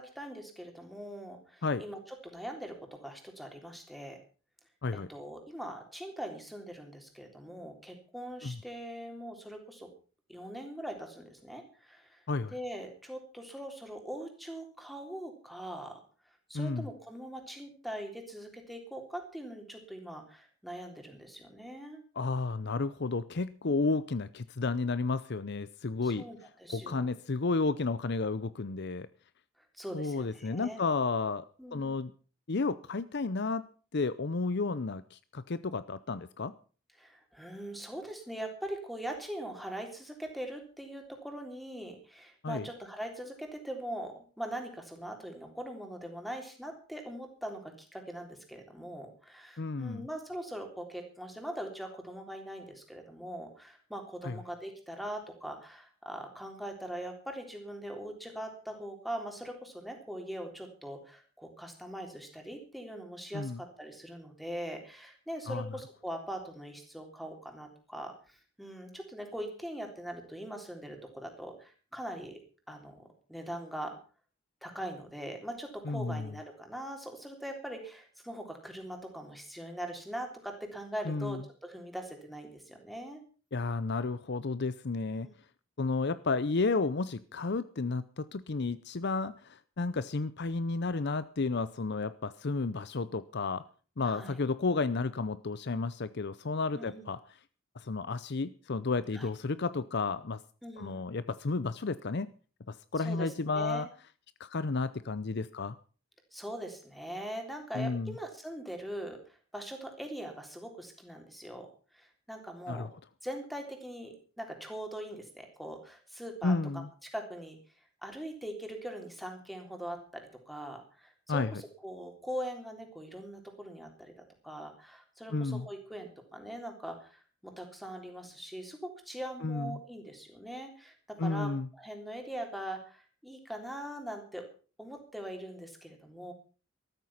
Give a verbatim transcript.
きたいんですけれども、はい。今ちょっと悩んでることが一つありまして、はいはい。えっと、今、賃貸に住んでるんですけれども、結婚しうん。てもうそれこそよねんぐらい経つんですね。はいはい。で、ちょっとそろそろお家を買おうか、それともうん。このまま賃貸で続けていこうかっていうのにちょっと今悩んでるんですよね。ああ、なるほど。結構大きな決断になりますよね。すごいそうなんでお金すよ。すごい大きなお金が動くんで。そうですよそうですね、なんね。か、うん。その、家を買いたいなって思うようなきっかけとかってあったんですか？うーん、そうですね。やっぱりこう家賃を払い続けてるっていうところに、まあ、ちょはい。っと払い続けてても、ま、何かその後に残るものでもないしなって思ったのがきっかけなんですけれども、ううん、ん。ま、そろそろこう結婚して、まだうちは子供がいないんですけれども、ま、子供はいはい。ができたらとか、ああ、考えたらやっぱり自分でお家があった方が、ま、それこそね、こう家をちょっとこうカスタマイズしたりっていうのもしやすかうん。ったりするので、ね、そああ、れこそこうなるほど。アパートの一室を買おうかなとか、うん、ちょっとね、こう一軒家ってなると今住んでるとこだとかなりあの値段が高いので、ま、ちょっとうんう郊外になん。るかな、そうするとやっぱりその他車とかも必要になるしなとかって考えると、ちょうん。っと踏み出せてないんですよね。いや、なるほどですね。うん。そのやっぱ家をもし買うってなった時に一番なんか心配になるなっていうのは、そのやっぱ住む場所とか、まあ、はい。先ほど郊外になるかもっておっしゃいましたけど、そうなるとやっうん。ぱ、その足、そのどうやって移はい。動するかとか、ま、そのうん。やっぱ住む場所ですかね。やっぱそこら辺がそうです一番ね。引っかかるなって感じですか？そうですね。なんかやうん。今住んでる場所とエリアがすごく好きなんですよ。なんかもうなるほど。全体的になんかちょうどいいんですね。こうスーパーとかもうん。近くに歩いて行ける距離にさんけんほどあったりとか、それこそはいはい。こう公園がね、こういろんなところにあったりだとか、それこそ保うん。育園とかね、なんかもたくさんありますし、すごく治安うん。もいいんですよね。だうからこのん。辺のエリアがいいかななんて思ってはいるんですけれども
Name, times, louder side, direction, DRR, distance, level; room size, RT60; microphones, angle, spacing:
voice 1, 0.0-4.2 5.1-9.9 10.3-12.2 12.5-16.0 16.5-22.0 23.8-23.9 26.0-27.0 29.8-30.8 31.6-32.0 37.0-72.4 72.7-74.0 74.6-83.2 85.1-85.3 94.0-94.4 96.8-97.1 99.1-99.3 100.6-101.0 103.0-103.9 106.3-111.7 111.9-112.9 113.2-117.6 118.0-124.1 124.4-134.4 134.8-136.3, right 1 dB, ahead, 3 dB, 3.5 m, -42 dB
voice 2, 16.5-16.9 22.2-26.3 26.7-29.1 29.9-31.4 31.7-32.1 32.5-36.5 42.4-42.6 49.6-50.1 54.2-54.4 63.3-63.6 65.5-65.7 75.9-76.3 81.1-81.4 83.5-85.3 85.8-93.6 94.0-97.2 97.8-100.4 100.8-102.3 102.9-103.9 104.4-105.8 107.7-108.2 112.7-112.9 116.4-116.9 121.3-121.5 125.3-125.7 129.4-129.8 131.2-131.7, left 3 dB, 55° left, 15 dB, 0.6 m, -32 dB
13.5 x 13.5 x 5.7 m, 0.38 s
head